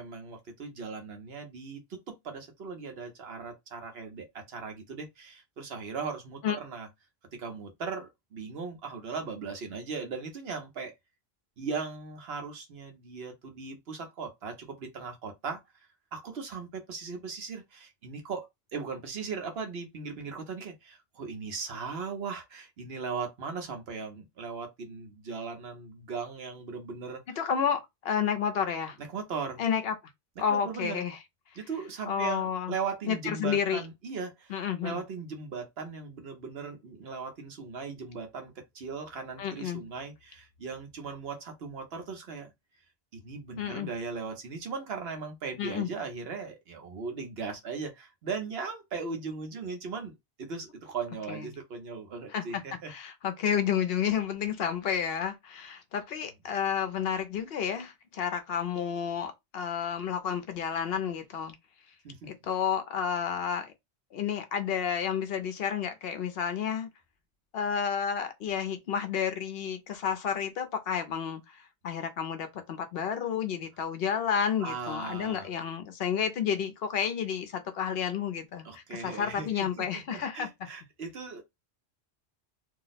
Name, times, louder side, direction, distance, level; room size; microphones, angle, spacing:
voice 1, 0.0-6.9 7.3-10.9 11.6-15.6 16.1-27.2 29.0-29.6 30.4-31.0 31.6-34.5 34.8-42.5 43.1-52.9 62.0-62.3 74.6-75.5 78.6-81.4, right 5 dB, 70° right, 1.1 m, -38 dB
voice 2, 27.4-29.0 29.6-29.9 30.4-31.2 32.1-32.7 33.0-33.8 34.5-35.0 39.4-39.8 43.6-43.9 45.6-45.9 51.3-51.5 52.3-61.5 62.3-63.7 64.1-66.9 67.5-80.7, left 8 dB, 70° left, 0.8 m, -31 dB
2.8 x 2.0 x 4.0 m
omnidirectional pair, 1.1 m